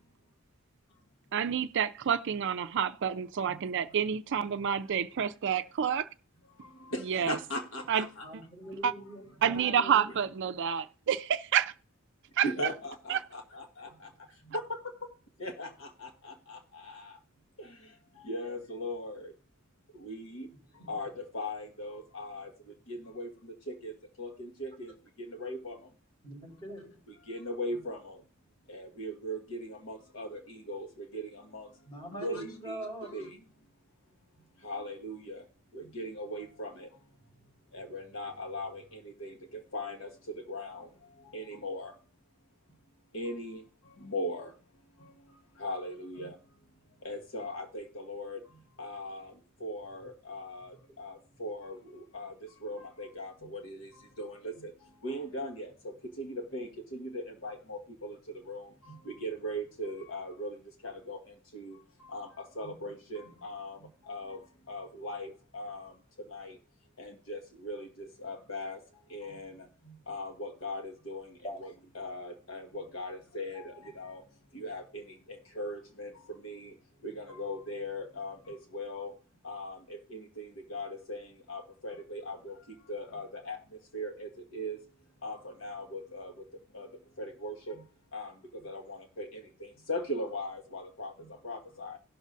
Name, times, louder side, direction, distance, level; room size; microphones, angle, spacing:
voice 1, 1.3-6.1 7.1-7.4 7.9-8.1 8.8-8.9 9.4-11.7 12.4-12.5 13.1-13.2, right 8 dB, 60° right, 0.4 m, -28 dB
voice 2, 6.6-8.2 12.4-14.1 14.5-14.9 15.4-17.2 17.6-17.7 18.1-19.3 19.9-20.5 20.9-22.5 22.9-23.3 23.7-23.9 24.2-24.9 25.3-25.8 27.3-28.2 28.7-31.7 32.2-33.4 34.6-35.4 35.7-36.9 37.7-40.1 40.5-40.9 41.3-41.9 43.1-43.6 44.0-44.5 45.0-45.1 45.6-46.4 47.0-48.4 48.8-49.3 49.6-52.3 52.6-54.7 55.0-58.2 58.4-60.6 60.8-61.2 61.5-64.4 64.7-65.9 66.3-66.6 67.0-68.8 69.1-74.2 74.5-75.0 75.3-76.7 77.0-79.1 79.4-82.6 82.9-83.6 83.9-84.8 85.2-86.3 86.7-86.9 87.2-87.8 88.1-88.3 88.6-92.0, left 1 dB, 70° left, 1.3 m, -39 dB
voice 3, 8.2-10.4 20.8-20.9 26.2-26.9 31.8-33.4 62.6-62.9 63.2-63.3 71.4-71.6, right 1 dB, 20° left, 5.1 m, -43 dB
18.0 x 6.3 x 2.6 m
head